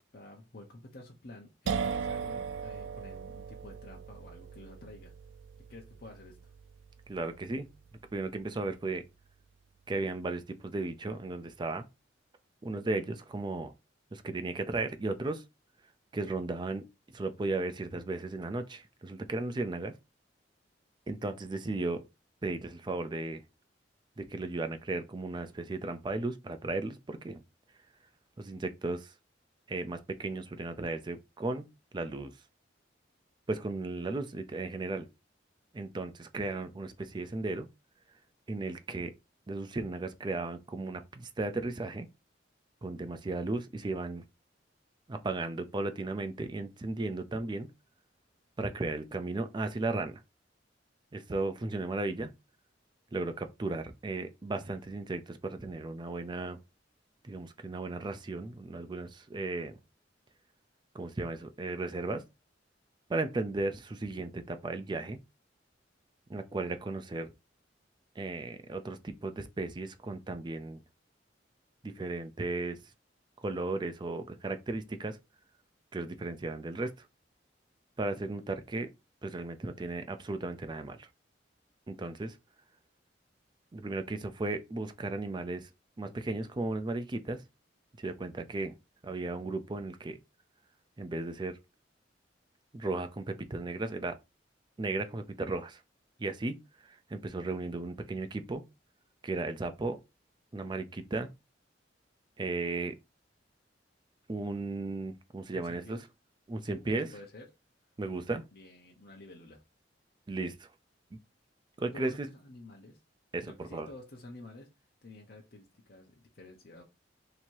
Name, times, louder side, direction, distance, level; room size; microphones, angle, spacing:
voice 1, 0.1-5.1 5.6-6.5 105.5-106.0 106.5-107.5 108.5-109.6 111.9-113.0 113.5-114.7 115.0-116.8, left 2 dB, 55° left, 0.8 m, -50 dB
sound 1, 1.7-9.2, right 6 dB, 90° right, 0.4 m, -39 dB
voice 2, 7.1-7.7 8.1-9.1 9.9-11.9 12.6-13.7 14.1-15.4 16.1-16.9 17.1-19.9 21.1-22.0 22.4-23.4 24.2-27.4 28.4-29.1 29.7-31.7 31.9-32.4 33.5-35.1 35.7-37.7 38.5-39.1 39.5-42.1 42.8-44.2 45.1-47.7 48.6-50.2 51.1-52.3 53.1-56.6 57.2-59.8 60.9-62.3 63.1-65.2 66.3-67.3 68.2-70.8 71.8-72.8 73.4-75.2 75.9-77.1 78.0-78.9 79.2-81.1 81.9-82.4 83.7-85.7 86.0-87.4 88.0-88.7 89.0-90.2 91.0-91.6 92.7-94.2 94.8-95.8 96.2-96.6 96.8-98.6 99.2-100.0 100.5-101.3 102.4-103.0 104.3-106.0 106.5-107.1 108.0-108.4 110.3-110.7 111.1-111.2 111.8-112.3 113.3-113.9, right 2 dB, 25° right, 0.4 m, -35 dB
2.9 x 2.7 x 4.5 m
head